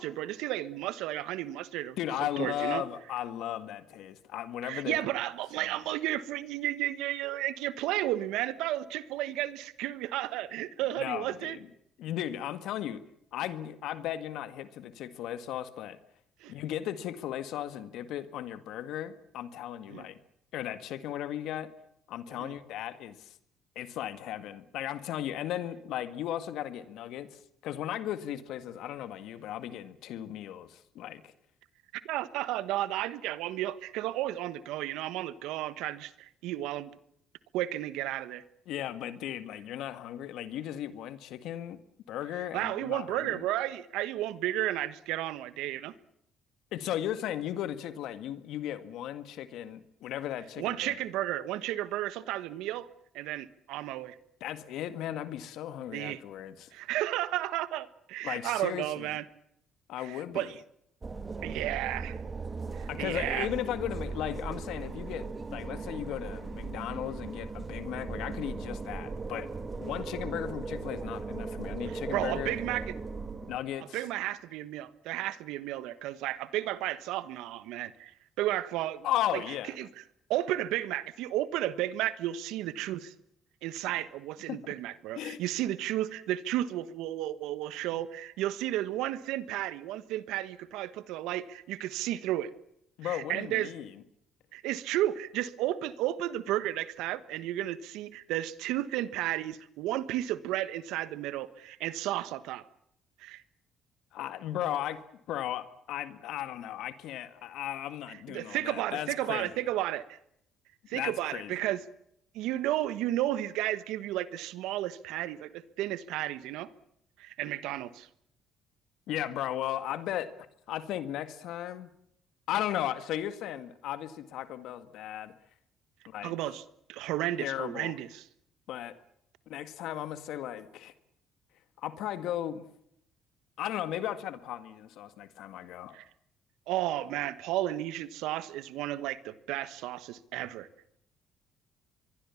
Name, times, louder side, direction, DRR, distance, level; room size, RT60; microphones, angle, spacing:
voice 1, 0.0-2.8 4.6-11.6 16.4-16.5 19.9-20.1 22.4-22.5 32.0-37.0 37.5-38.4 42.5-45.9 50.6-52.9 53.1-54.2 55.9-56.2 56.7-59.2 60.0-60.5 61.4-62.2 62.7-63.5 71.9-72.9 73.9-78.1 78.4-79.1 79.8-79.9 80.3-83.1 83.6-92.5 93.0-93.7 94.5-102.6 103.2-103.4 108.3-110.2 110.9-111.8 112.3-116.7 117.2-118.1 126.2-126.6 126.9-128.3 135.9-136.0 136.7-140.7, right 14 dB, 85° right, 15 dB, 1.3 m, -33 dB
voice 2, 2.0-5.0 11.0-11.7 12.0-13.0 13.3-16.0 16.5-20.2 20.5-21.7 22.1-23.4 23.8-31.3 38.7-41.8 42.1-43.4 46.7-51.0 54.4-56.7 58.2-59.2 59.9-60.5 62.9-69.5 69.8-72.6 73.5-74.1 79.0-79.7 84.5-84.6 85.2-85.4 93.0-93.9 104.1-105.0 105.3-109.5 110.9-111.5 119.1-120.3 120.7-121.9 122.5-125.3 126.1-126.4 127.4-127.9 128.7-129.0 129.5-130.9 131.8-132.7 133.6-136.0, left 12 dB, 75° left, 12 dB, 1.9 m, -36 dB
sound 1, 61.0-73.6, right 4 dB, 30° right, 2.9 m, -38 dB
25.0 x 22.5 x 7.2 m, 0.75 s
supercardioid pair, 75°, 0 cm